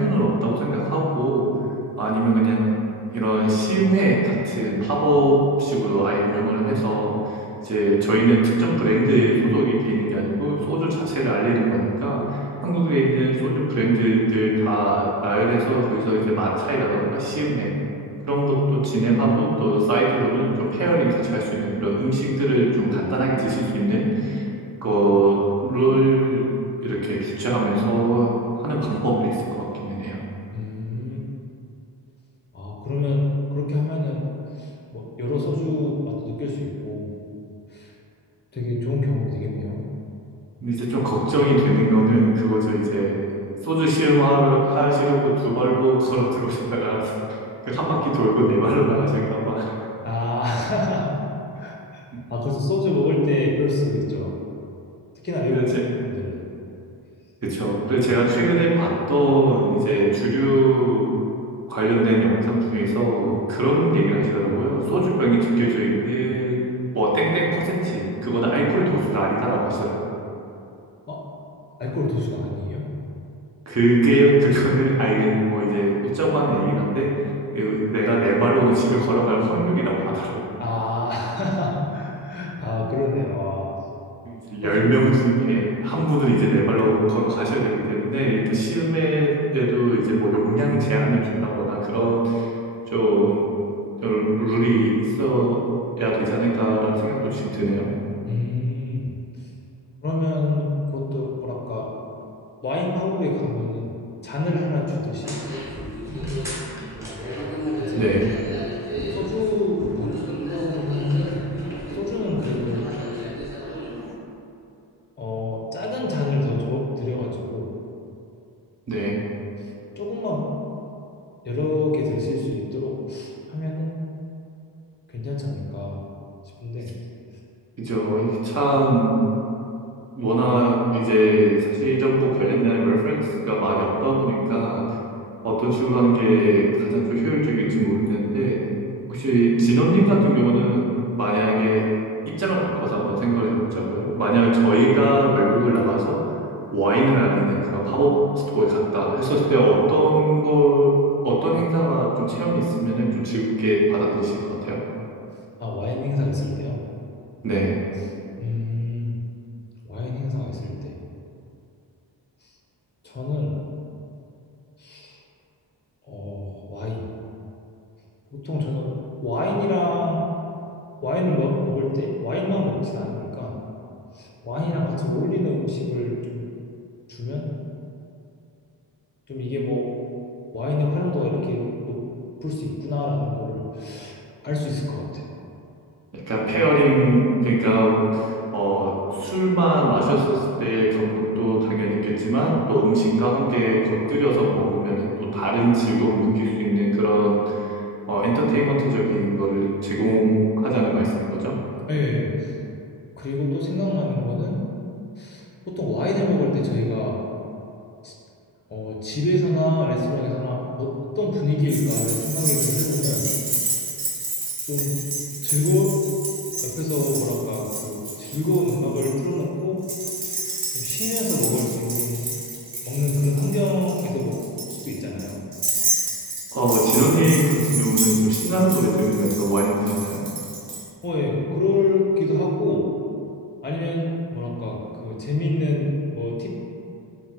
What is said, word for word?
상관은 없다고 생각하고 아니면 그냥 이런 시음회 같은 팝업식으로 아예 운영을 해서 이제 저희는 특정 브랜드에 소속이 돼 있는 게 아니고 소주 자체를 알리는 거니까 한국에 있는 소주 브랜드들 다 나열해서 거기서 이제 마차이라던가 시음회 그런 것도 진행하고 또 사이드로는 좀 페어링 같이 할 수 있는 그런 음식들을 좀 간단하게 드실 수 있는 거를 이렇게 주최하면서 하는 방법이 있을 것 같기는 해요. 음. 아 그러면 그렇게 하면은 뭐 여러 소주 맛도 느낄 수 있고 되게 좋은 경험이 되겠네요. 근데 이제 좀 걱정이 되는 거는 그거죠. 이제 소주 시음하러 하시려고 두 발로 걸어 들어오셨다가 그 한 바퀴 돌고 네 발로 나가실까 봐. 아. 아 거기서 소주 먹을 때 그럴 수도 있죠. 특히나 그래서 제 외국분들은. 그쵸. 그래서 제가 최근에 봤던 이제 주류 관련된 영상 중에서 그런 얘기를 하시더라고요. "소주병에 적혀져 있는 뭐 땡땡 퍼센트 그거는 알코올 도수가 아니다."라고 하시더라고요. 어? 알코올 도수가 아니에요? 그게 그거는 아예 뭐 이제 웃자고 하는 얘기긴 한데 그 내가 네 발로 집에 걸어갈 확률이라고 하더라고요. 아. 아 그러네요. 아. 이제 열 명 중에 한 분은 이제 네 발로 걸어가셔야 되기 때문에 그 시음회에도 이제 뭐 용량 제한을 준다거나 그런 좀 좀 '룰이 있어야 되지 않을까.'라는 생각도 지금 드네요. 음. 그러면 그것도 뭐랄까 와인 팝업에 가면은 잔을 하나 주듯이 이제 네. 소주 소주는 그래도 어 작은 잔을 더 줘 드려 가지고 네. 쪼금만 여러 개 드실 수 있도록 하면은 괜찮지 않을까 싶은데 그죠. 이게 참 워낙 이제 사실 정보 관련된 레퍼런스가 많이 없다 보니까 어떤 식으로 하는 게 가장 좀 효율적일지 모르겠는데 혹시 진원님 같은 경우는 만약에 입장을 바꿔서 한번 생각을 해 보자고요. 만약 저희가 외국을 나가서 와인을 알리는 그런 팝업 스토어에 갔다 했었을 때 어떤 걸 어떤 행사가 좀 체험이 있으면은 좀 즐겁게 받아들이실 것 같아요? 아 와인 행사가 있을 때요? 네. 음. 와인 행사가 있을 때. 저는 어 와인. 보통 저는 와인이랑 와인을 먹 먹을 때 와인만 먹진 않으니까 와인이랑 같이 어울리는 음식을 좀 주면 좀 이게 뭐 '와인의 활용도가 이렇게 높을 수 있구나.'라는 거를 알 수 있을 것 같아요. 그러니까 페어링 그러니까 어 술만 마셨었을 때의 감독도 당연히 있겠지만 또 음식과 함께 곁들여서 먹으면은 또 다른 즐거움을 느낄 수 있는 그런 어 엔터테인먼트적인 거를 제공하자는 말씀인 거죠? 예. 그리고 또 생각나는 거는 보통 와인을 먹을 때 저희가 지 어 집에서나 레스토랑에서나 어떤 분위기일까를 생각을 해 보면 좀 즐거운 옆에서 뭐랄까 그 즐거운 음악을 틀어 놓고 좀 쉬면서 먹을 수 있는 먹는 그런 환경에서 먹을 수도 있잖아요. 어 진원님 같은 경우는 좀 신나는 노래 들으면서 와인 드시나요? 어 예. 그러기도 하고 아니면 뭐랄까 그 재미있는 뭐 팁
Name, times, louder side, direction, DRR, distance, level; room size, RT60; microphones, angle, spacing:
voice 1, 0.0-1.5 2.0-2.7 3.1-7.4 7.6-17.7 18.2-24.4 24.8-26.5 26.8-30.2 40.6-43.2 43.6-47.1 47.6-49.7 55.5-55.7 57.4-61.1 61.7-66.6 66.9-70.1 73.7-77.2 77.5-80.4 84.2-92.5 92.9-93.4 94.0-95.6 96.0-98.0 107.9-108.2 118.9-119.2 127.8-129.2 130.2-134.8 135.4-138.6 139.1-140.9 141.1-141.8 142.3-146.2 146.7-148.2 148.5-150.9 151.2-154.8 157.4-157.8 186.3-197.8 198.1-201.6 226.5-230.2, right 1 dB, 35° right, -4 dB, 0.8 m, -20 dB
voice 2, 30.5-31.2 32.5-34.2 34.6-37.1 37.7-37.9 38.5-39.9 50.0-51.1 51.6-52.0 52.3-54.3 55.2-55.7 56.1-56.4 71.1-71.2 71.8-72.9 80.6-83.8 84.6-85.1 85.4-85.5 98.3-99.1 100.0-101.9 102.6-103.9 104.2-105.4 107.8-108.1 109.1-110.2 110.5-111.3 111.9-113.1 115.2-117.7 119.6-119.7 120.0-120.5 121.4-124.0 125.1-126.0 126.6-126.9 155.6-156.8 158.4-159.2 159.9-161.0 163.0-163.5 164.8-165.2 166.1-167.1 168.3-168.9 169.2-170.2 171.0-173.5 174.1-176.5 177.1-177.5 179.3-179.9 180.5-182.0 182.4-184.2 184.4-185.2 201.9-202.5 203.2-204.6 205.2-207.2 208.0-208.1 208.7-213.2 214.6-215.0 215.4-215.9 216.6-219.8 220.7-222.2 222.8-224.4 224.7-225.4 231.0-232.8 233.6-236.5, left 2 dB, 25° left, -2 dB, 0.6 m, -25 dB
sound 1, 105.2-114.1, equal, 5° right, 0.8 m, -32 dB
Keys jangling, 211.7-219.1 219.8-230.8, right 3 dB, 80° right, 0.9 m, -28 dB
4.0 x 2.0 x 4.2 m, 2.6 s
wide cardioid pair, 95°, 44 cm